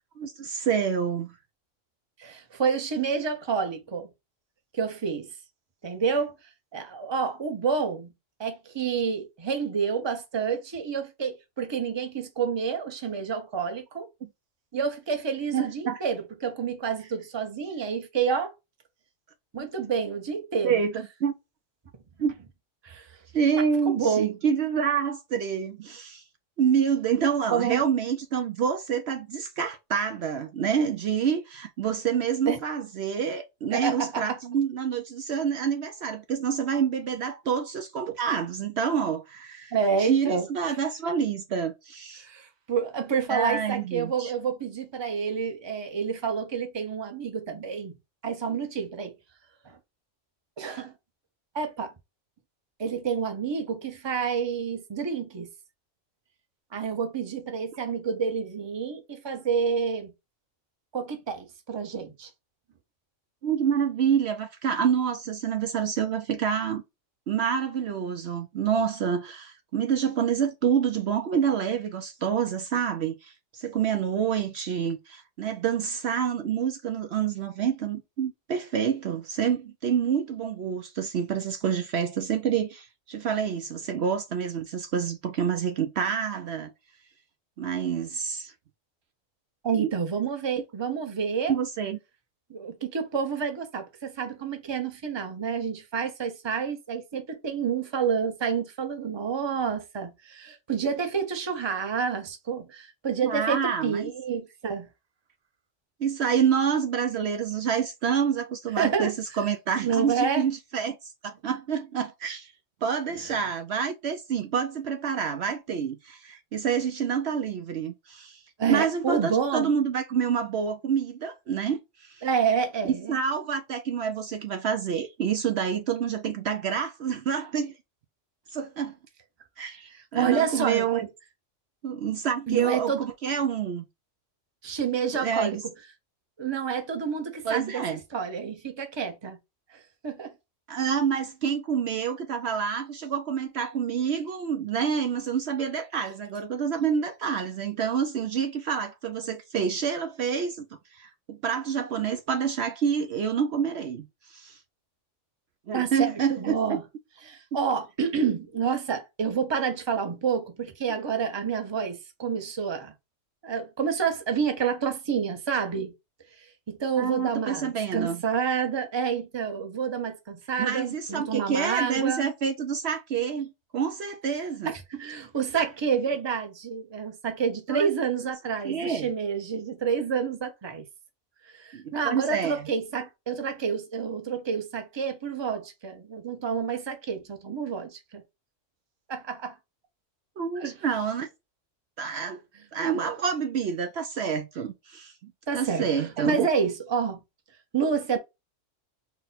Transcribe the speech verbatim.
Deus do céu. Foi o shimeji alcoólico que eu fiz, entendeu? Eh, ó, o bom é que rendeu bastante e eu fiquei porque ninguém quis comer o shimeji alcoólico, e eu fiquei feliz o dia inteiro, porque eu comi quase tudo sozinha e fiquei, ó, muito bem o dia inteiro. Eita. Ah, ficou Gente, bom. que desastre. Meu Deus, então, ó, Como realmente, então você está descartada, né, de você mesmo fazer, né, os pratos na noite do seu ani aniversário, porque senão você vai embebedar todos os seus convidados. Então, ó, É, tira isso então. da da sua lista. Por por falar isso Ai, aqui, eu vou gente. eu vou pedir para ele, eh, ele falou que ele tem um amigo também ai, só um minutinho, espera aí. Epa, ele tem um amigo que faz drinques. Aí eu vou pedir para esse amigo dele vir e fazer coquetéis pra gente. Hum, que maravilha, vai ficar ah, nossa, esse aniversário seu vai ficar maravilhoso. Nossa, comida japonesa é tudo de bom, comida leve, gostosa, sabe? Pra você comer à noite, né, dançar música no anos noventa, hum, perfeito. Você tem muito bom gosto, assim, para essas coisas de festa. Eu sempre te falei isso, você gosta mesmo dessas coisas um pouquinho mais requintada, mais Então, vamos ver vamos ver com você. o que que o povo vai gostar, porque você sabe como é que é no final, né, a gente faz, faz, faz, aí sempre tem um falando saindo falando: "Nossa, podia ter feito churrasco, podia ter feito Ah, mas pizza". isso aí nós brasileiros já estamos acostumados com esses Não comentários de fim é? de festa. Pode deixar, vai ter sim, pode se preparar, vai ter. Isso aí a gente não está livre. Mas É, o o importante é que todo bom mundo vai comer uma boa comida, né, é, e é. salva até que não é você que vai fazer, isso daí todo mundo já tem que dar graças a Deus para não Olha só, comer não um é um saquê não é ou como todo que é? Um shimeji é alcoólico. isso. Não é todo mundo que Pois sabe dessa é. história, e fica quieta. Ah, mas quem comeu, que estava lá, que chegou a comentar comigo, né, mas eu não sabia detalhes, agora que eu estou sabendo detalhes. Então, assim, o dia que falar que foi você que fez, Sheila fez, o prato japonês, pode deixar que eu não comerei. Tá certo, boa. Ó, nossa, eu vou parar de falar um pouco, porque agora a minha voz começou a a começou a s a vir aquela tossinha, sabe? Então eu vou Ah, dar tô uma percebendo. descansada é, então, eu vou dar uma descansada, Mas isso vou sabe o que tomar que uma é? Deve ser água. efeito do saquê, com certeza. O saquê, verdade, é o saquê de Pois três é, anos o atrás, o saquê. shimeji de três anos atrás. Não, Pois agora eu é. troquei sa eu troquei o eu troquei o saquê por vodka, eu não tomo mais saquê, só tomo vodka. Então, né, tá é uma boa bebida, tá certo, Tá tá certo. certo. Mas é isso, ó, Lúcia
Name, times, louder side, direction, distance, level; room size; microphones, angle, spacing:
voice 1, 0.2-1.3 14.2-14.3 15.5-16.0 20.6-20.9 21.2-21.3 22.2-22.3 23.3-26.2 26.6-42.2 43.3-44.3 63.4-66.8 67.3-86.7 87.6-88.5 89.8-89.9 91.5-92.0 103.2-104.1 106.0-111.0 111.2-112.5 112.8-118.4 118.7-122.2 122.8-127.7 128.5-128.9 129.6-131.1 131.8-133.9 135.1-135.6 137.4-138.0 140.7-150.7 150.9-154.6 155.7-156.8 167.0-168.2 170.6-174.7 177.7-177.9 178.6-179.1 181.7-182.5 190.4-191.3 192.0-192.4 192.7-196.5, right 7 dB, 65° right, 0.8 m, -27 dB
voice 2, 2.2-4.1 4.7-5.3 5.8-6.3 6.7-8.1 8.4-14.1 14.7-18.5 19.5-20.8 22.8-23.2 23.9-24.4 27.5-27.8 32.5-32.6 33.7-34.4 39.7-40.8 42.2-48.0 48.2-49.1 49.6-49.8 50.6-50.9 51.5-51.9 52.8-55.5 56.7-60.1 60.9-62.3 89.6-91.5 92.5-104.9 108.8-109.1 109.8-110.5 118.6-119.7 122.2-123.2 129.9-131.1 132.5-133.0 134.6-135.6 136.4-139.4 139.7-140.3 155.7-156.8 157.3-162.9 163.4-165.9 166.4-172.3 174.7-180.8 181.5-188.2 189.1-189.6 190.6-190.7 195.5-197.2 197.7-198.2, right 6 dB, 25° right, 0.7 m, -29 dB
4.3 x 2.2 x 4.0 m
omnidirectional pair, 1.3 m